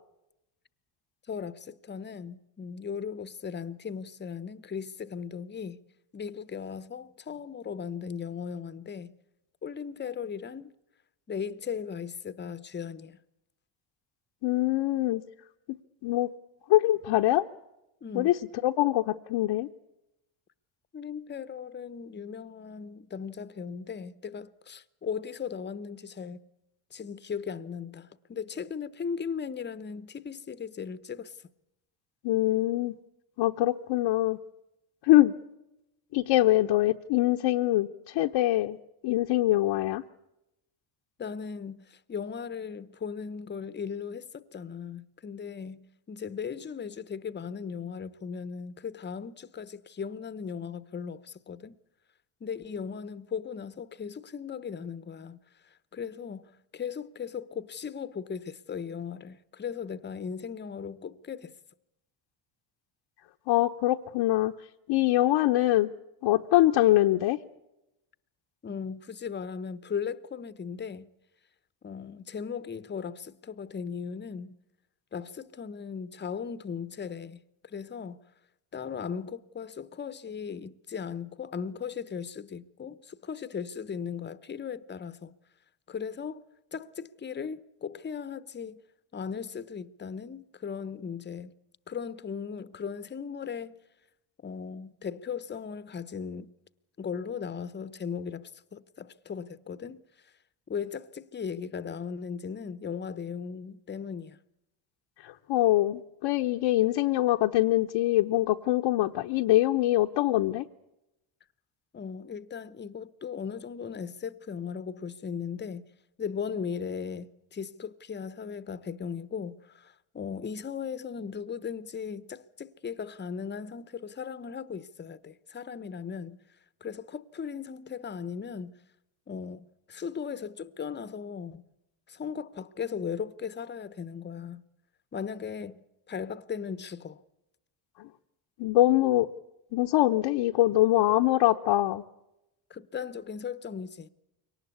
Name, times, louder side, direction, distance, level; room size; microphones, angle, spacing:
voice 1, 1.3-5.8 6.1-9.2 9.6-10.7 11.3-13.2 18.0-18.3 20.9-26.4 26.9-31.5 41.2-51.8 52.4-55.4 55.6-61.5 68.6-71.1 71.8-74.6 75.1-78.2 78.7-85.3 85.9-86.4 86.7-88.8 89.1-91.5 91.9-93.8 94.4-96.5 97.0-100.3 100.7-104.4 111.9-115.9 116.2-126.4 126.8-128.7 129.3-131.6 132.1-134.6 135.1-137.2 142.7-144.1, left 6 dB, 20° left, 0.9 m, -37 dB
voice 2, 14.4-15.2 16.0-16.3 16.7-17.4 18.1-18.4 18.6-19.7 32.2-32.9 33.4-34.4 35.0-35.3 36.1-38.8 39.0-40.0 63.5-64.5 64.9-65.9 66.2-67.4 105.2-110.6 138.0-138.1 138.6-139.3 139.7-142.0, left 15 dB, 60° left, 0.9 m, -24 dB
23.0 x 19.0 x 8.3 m
cardioid pair, 115°, 49 cm